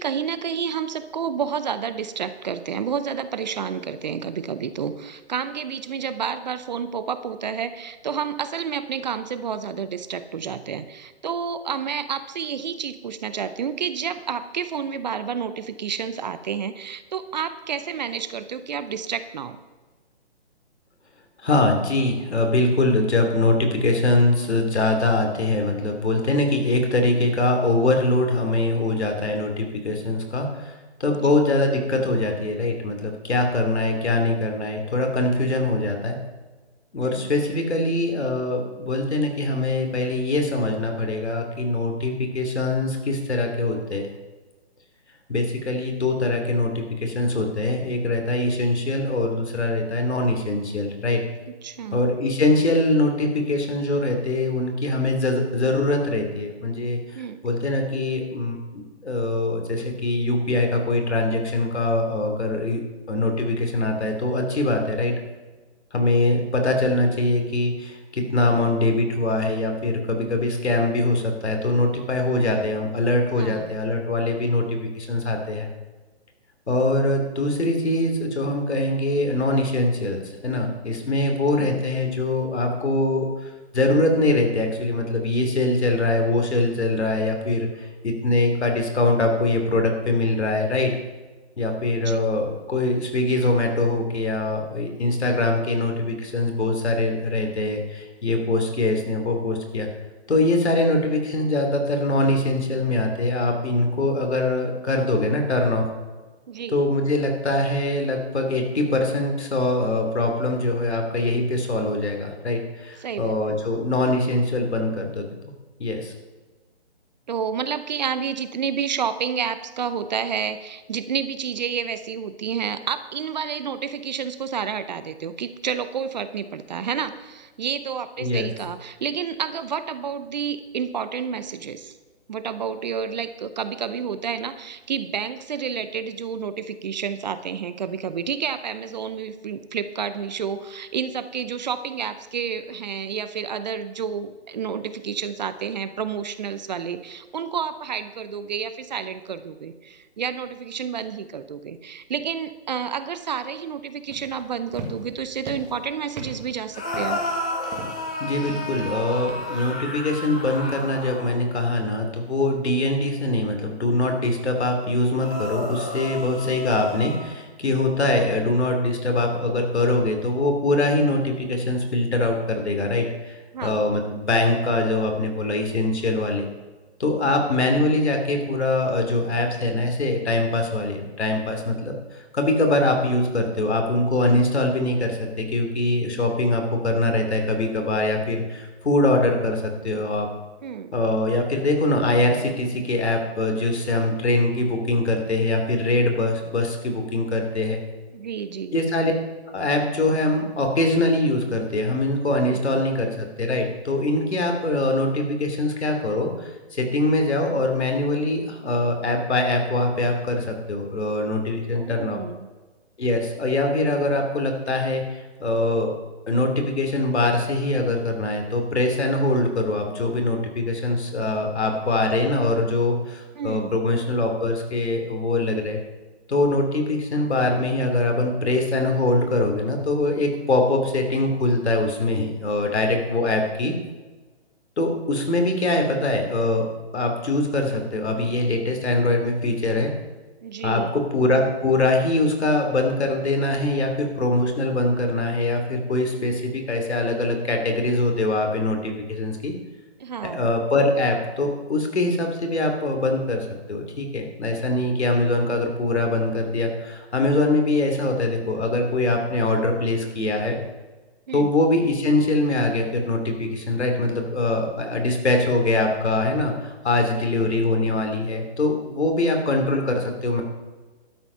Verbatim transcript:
कहीं न कहीं हम सबको बहुत ज़्यादा डिस्ट्रैक्ट करते हैं, बहुत ज़्यादा परेशान करते हैं कभी-कभी तो। काम के बीच में जब बार-बार फ़ोन पॉपअप होता है, तो हम असल में अपने काम से बहुत ज़्यादा डिस्ट्रैक्ट हो जाते हैं। तो अ, मैं आपसे यही चीज़ पूछना चाहती हूँ कि जब आपके फ़ोन में बार-बार नोटिफ़िकेशंस आते हैं, तो आप कैसे मैनेज करते हो कि आप डिस्ट्रैक्ट ना हो? हाँ जी, अ, बिल्कुल जब नोटिफ़िकेशंस ज़्यादा आते हैं मतलब बोलते हैं ना कि एक तरीके का ओवरलोड हमें हो जाता है नोटिफ़िकेशंस का, तब जी। बहुत ज़्यादा दिक्कत हो जाती है, राइट? मतलब क्या करना है, क्या नहीं करना है, थोड़ा कन्फ्यूजन हो जाता है। और स्पेसिफ़िकली अ, बोलते हैं ना कि हमें पहले ये समझना पड़ेगा कि नोटिफ़िकेशंस किस तरह के होते हैं। बेसिकली दो तरह के नोटिफ़िकेशंस होते हैं, एक रहता है एसेंशियल और दूसरा रहता है नॉन एसेंशियल, राइट? अच्छा। और एसेंशियल नोटिफ़िकेशन जो रहते हैं उनकी हमें ज़ ज़रूरत रहती है। म्हणजे हुँ, बोलते हैं ना कि उम, अ, जैसे कि यूपीआई का कोई ट्रांज़ैक्शन का अ, अगर इ नोटिफ़िकेशन आता है तो अच्छी बात है, राइट? हमें पता चलना चाहिए कि कितना अमाउंट डेबिट हुआ है या फिर कभी-कभी स्कैम भी हो सकता है, तो नोटिफ़ाई हो जाते हैं हम, अलर्ट हो हाँ, जाते हैं, अलर्ट वाले भी नोटिफ़िकेशंस आते हैं। और दूसरी चीज़ जो हम कहेंगे नॉन एसेंशियल्स, है ना? इसमें वो हाँ, रहते हैं जो आपको ज़रूरत नहीं रहती एक्चुअली, मतलब ये सेल चल रहा है, वो सेल चल रहा है या फिर इतने का डिस्काउंट आपको ये प्रोडक्ट पे मिल रहा है, राइट? या फिर जी, अ, कोई स्विगी, ज़ोमैटो हो गया, इ इंस्टाग्राम के नोटिफ़िकेशंस बहुत सारे रहते हैं, ये पोस्ट किया इसने, वो पोस्ट किया। तो ये सारे नोटिफ़िकेशन ज़्यादातर नॉन एसेंशियल में आते हैं, आप इनको अगर कर दोगे ना टर्न ऑफ, जी। तो मुझे लगता है लगभग अस्सी परसेंट सॉ अ, प्रॉब्लम जो है आपका यहीं पे सॉल्व हो जाएगा, राइट? सही अ, बात है। जो नॉन एसेंशियल बंद कर दोगे तो। यस। तो मतलब कि आप ये जितने भी शॉपिंग ऐप्स का होता है, जितनी भी चीज़ें ये वैसी होती हैं, आप इन वाले नोटिफ़िकेशंस को सारा हटा देते हो कि चलो कोई फ़र्क नहीं पड़ता, है ना? ये तो आपने सही यस। कहा। लेकिन अगर what about the important messages? What about your like कभी-कभी होता है ना कि बैंक से रिलेटेड जो नोटिफ़िकेशंस आते हैं कभी-कभी, ठीक है? आप अमेज़न, फ्लि फ्लिपकार्ट, मीशो इन सब के जो शॉपिंग ऐप्स के हैं या फिर अदर जो नोटिफ़िकेशंस आते हैं प्रमोशनल्स वाले, उनको आप हाइड कर दोगे या फिर साइलेंट कर दोगे या नोटिफिकेशन बंद ही कर दोगे। लेकिन अ, अगर सारे ही नोटिफिकेशन आप बंद कर दोगे तो इससे तो इम्पोर्टेंट मैसेजेस भी जा सकते हैं। जी, बिल्कुल, अ, नोटिफ़िकेशन बंद करना जब मैंने कहा ना, तो वो डीएनडी से नहीं, मतलब डू नॉट डिस्टर्ब आप यूज़ मत करो, उससे बहुत सही कहा आपने कि होता है डू नॉट डिस्टर्ब आप अगर करोगे तो वो पूरा ही नोटिफ़िकेशंस फ़िल्टर आउट कर देगा, राइट? अ, हाँ, मतलब बैंक का जो आपने बोला एसेंशियल वाले, तो आप मैन्युअली जाके पूरा अ, जो ऐप्स है ना ऐसे टाइम पास वाले, टाइम पास मतलब कभी-कभार आप यूज़ करते हो, आप उनको अनइंस्टॉल भी नहीं कर सकते क्योंकि शॉपिंग आपको करना रहता है कभी-कभार, या फिर फूड ऑर्डर कर सकते हो आप। हुँ, अ, या फिर देखो ना आईआरसीटीसी के ऐप जिससे हम ट्रेन की बुकिंग करते हैं या फिर रेड बस बस की बुकिंग करते हैं। जी, जी, ये सारे ऐप जो है हम ऑकेज़नली यूज़ करते हैं, हम इनको अनइंस्टॉल नहीं कर सकते, राइट? तो इनकी आप अ, नोटिफ़िकेशंस क्या करो, सेटिंग में जाओ और manually a, app by app वहाँ पे आप कर सकते हो अ, नोटिफ़िकेशन टर्न ऑफ। ओह! यस, अ, या फिर अगर आपको लगता है अ, नोटिफ़िकेशन बार से ही अगर करना है तो प्रेस एंड होल्ड करो आप, जो भी नोटिफ़िकेशंस अ, आपको आ रहे हैं ना और जो अ, हुँ, प्रोमोशनल ऑफर्स के वो लग रहे हैं, तो नोटिफ़िकेशन बार में ही अगर अपन प्रेस एंड होल्ड करोगे ना, तो वो एक पॉपअप सेटिंग खुलता है उसमें ही अ, डायरेक्ट वो ऐप की। तो उसमें भी क्या है पता है, अ, आप चूज़ कर सकते हो, अभी ये लेटेस्ट एंड्रॉयड में फीचर है, जी, आपको पूरा पूरा ही उसका बंद कर देना है या फिर प्रोमोशनल बंद करना है या फिर कोई स्पेसिफिक ऐसे अलग-अलग कैटेगरीज़ होते हैं वहाँ पे नोटिफ़िकेशंस की अ, हाँ, पर ऐप, तो उसके हिसाब से भी आप बंद कर सकते हो, ठीक है? ऐसा नहीं कि अमेज़न का अगर पूरा बंद कर दिया, अमेज़न में भी ऐसा होता है देखो, अगर कोई आपने ऑर्डर प्लेस किया है तो हुँ, वो भी एसेंशियल में आ गया फिर नोटिफ़िकेशन, राइट? मतलब अ अ, डिस्पैच हो गया आपका, है ना? आज डिलीवरी होने वाली है, तो वो भी आप कंट्रोल कर सकते हो।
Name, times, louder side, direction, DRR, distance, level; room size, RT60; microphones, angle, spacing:
voice 1, 0.0-19.6 31.2-31.4 37.1-37.3 51.5-52.0 57.1-57.4 73.3-73.7 81.6-81.8 92.0-92.2 106.5-106.9 113.0-113.6 117.3-132.0 132.3-157.2 173.5-173.8 177.2-177.4 190.6-190.9 198.1-198.8 202.5-202.8 211.8-212.5 223.4-223.8 240.4-240.9 250.0-250.5 261.3-261.5 267.1-267.5, right 7 dB, 40° right, 12 dB, 0.7 m, -30 dB
voice 2, 21.4-36.2 36.9-44.1 45.3-51.2 51.9-65.1 65.9-75.7 76.7-83.2 83.7-90.9 91.6-99.9 100.3-105.9 106.7-115.3 115.8-116.1 128.2-128.5 158.2-176.4 177.0-190.3 190.9-197.8 198.7-199.1 199.5-212.2 213.0-216.0 216.3-225.8 226.3-233.7 234.8-239.9 240.6-249.5 250.2-260.6 261.3-270.4, left 2 dB, 75° left, 4 dB, 2.8 m, -23 dB
sound 1, 154.1-159.7, right 3 dB, 20° right, 1.4 m, -39 dB
sound 2, 156.7-161.5 165.2-167.2, left 1 dB, 5° left, 0.4 m, -31 dB
12.5 x 8.1 x 5.5 m, 1.3 s
hypercardioid pair, 145°, 33 cm